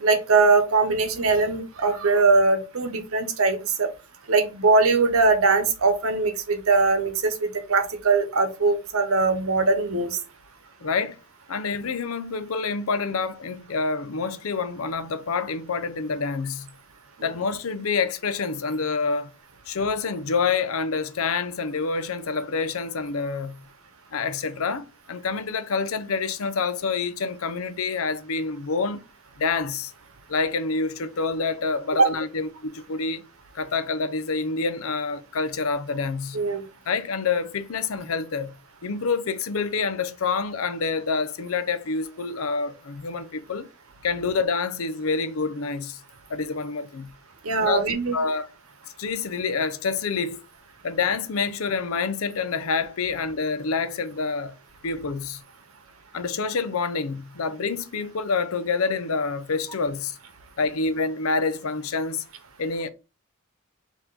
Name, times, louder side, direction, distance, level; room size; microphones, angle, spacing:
voice 1, 0.0-3.9 4.3-10.2 17.2-17.3 32.0-32.1 36.3-36.6 47.4-48.2, right 3 dB, 85° right, 1.0 m, -21 dB
voice 2, 10.8-11.2 11.5-16.7 17.2-19.3 19.7-23.5 24.1-29.0 29.4-29.9 30.3-33.2 33.5-36.4 36.9-38.5 38.8-43.7 44.0-46.0 46.3-47.1 47.6-47.8 48.1-48.5 49.0-50.4 50.8-54.5 54.8-55.4 56.1-60.2 60.6-62.2 62.6-62.9, left 4 dB, 80° left, 0.6 m, -27 dB
4.4 x 2.9 x 3.8 m
head